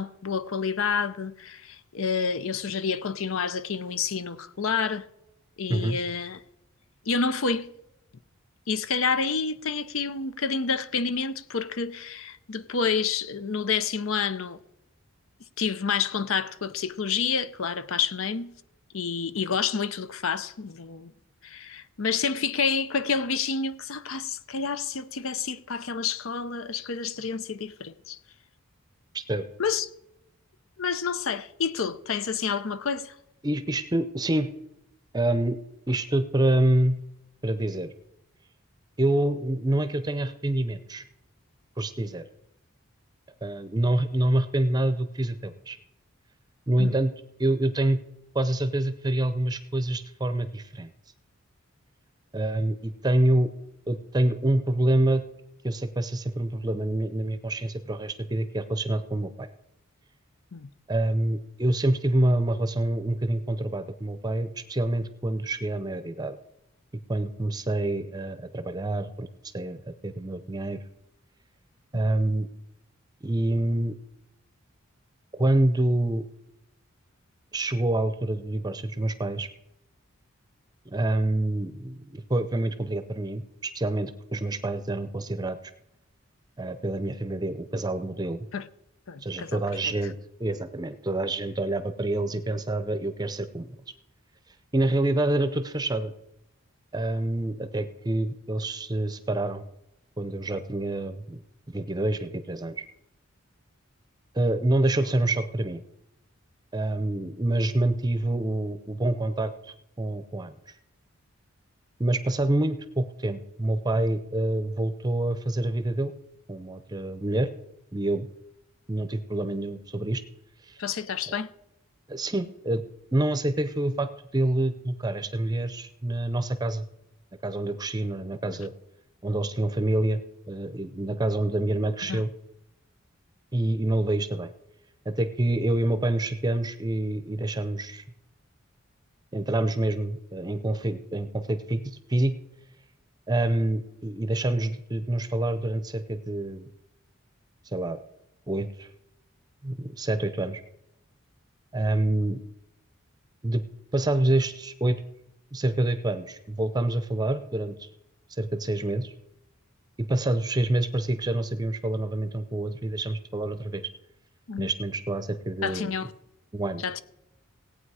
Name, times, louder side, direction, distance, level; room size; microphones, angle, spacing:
voice 1, 0.0-5.0 5.6-6.4 7.1-7.7 8.7-14.6 15.6-18.5 18.9-21.1 21.4-28.2 29.6-29.9 30.8-33.2 46.8-46.9 60.5-60.7 71.9-72.0 88.5-88.7 89.1-89.9 120.8-121.5 128.5-128.6 132.1-132.2 164.5-164.7 165.6-166.1 166.8-167.0, left 5 dB, 75° left, 0.7 m, -29 dB
voice 2, 33.4-34.5 35.1-35.6 35.9-37.0 37.4-37.9 39.0-41.0 41.8-42.2 43.4-45.8 46.7-47.1 47.4-48.0 48.3-50.9 52.3-53.5 53.9-55.2 55.6-59.5 60.9-66.4 67.1-69.3 69.5-70.8 71.9-72.5 73.2-74.0 75.3-76.2 77.5-79.5 80.9-85.6 86.6-88.5 89.2-93.7 94.7-96.1 96.9-99.6 100.2-101.4 101.7-102.8 104.3-105.8 106.7-109.5 110.0-110.5 112.0-116.1 116.5-117.5 117.9-118.3 118.9-120.2 120.7-120.8 122.1-122.8 123.1-126.9 127.4-128.7 129.2-130.2 130.5-132.3 133.5-134.5 135.1-138.0 139.3-142.3 143.3-146.7 147.7-148.0 148.5-148.9 149.6-150.6 151.7-152.4 153.4-153.6 153.9-155.0 155.5-157.9 158.4-159.1 160.0-163.9 164.6-165.9 166.5-166.8, right 1 dB, 20° right, 0.6 m, -27 dB
18.0 x 8.6 x 4.8 m
head